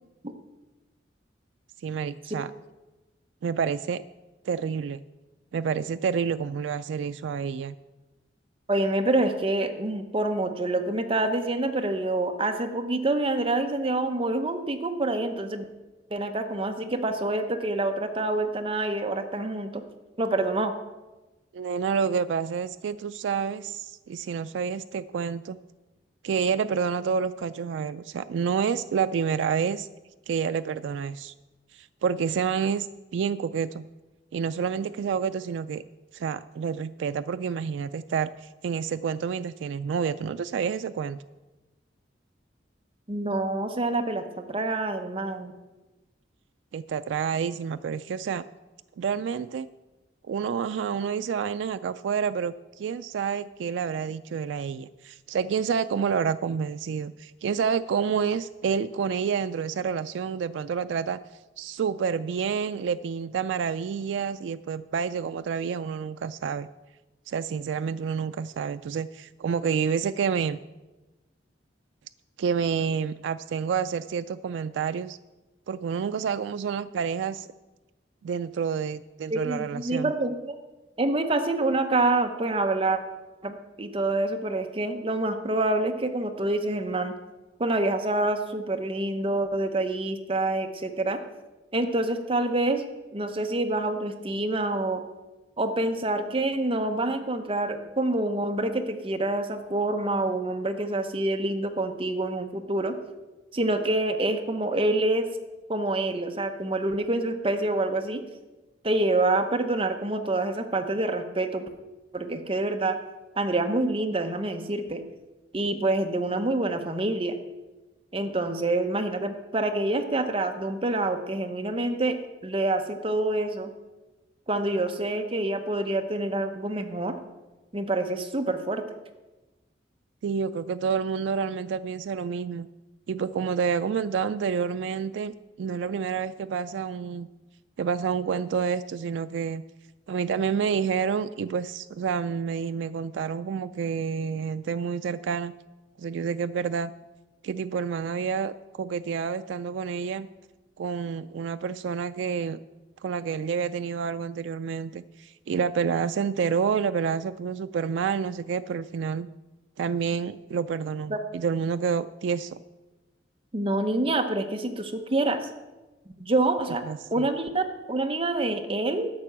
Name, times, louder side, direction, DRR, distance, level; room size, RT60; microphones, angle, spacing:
voice 1, 1.8-2.5 3.4-4.0 4.4-5.0 5.5-7.7 21.5-25.6 26.2-29.9 30.3-31.3 31.7-32.9 33.1-33.9 34.3-35.8 36.1-41.2 46.7-48.4 49.0-49.7 50.3-61.2 61.6-66.7 67.3-70.6 72.4-75.2 75.7-77.5 78.2-80.1 130.2-132.7 133.1-137.3 137.8-139.6 140.1-145.5 146.0-146.9 147.4-150.3 150.8-152.6 153.0-159.3 159.8-162.6 166.9-167.3, right 6 dB, 85° right, 11 dB, 0.3 m, -28 dB
voice 2, 8.7-15.6 16.1-19.8 20.2-20.7 43.1-45.5 79.3-80.6 81.0-83.0 83.4-87.1 87.6-91.2 91.7-92.8 93.1-95.0 95.6-103.0 103.5-105.3 105.7-108.2 108.8-111.7 112.1-113.0 113.4-115.0 115.5-117.3 118.1-123.7 124.5-127.2 127.7-128.8 161.1-161.2 163.5-165.5 166.2-166.9 167.1-169.1, right 2 dB, 30° right, 7 dB, 0.8 m, -27 dB
11.5 x 6.7 x 7.3 m, 1.1 s
head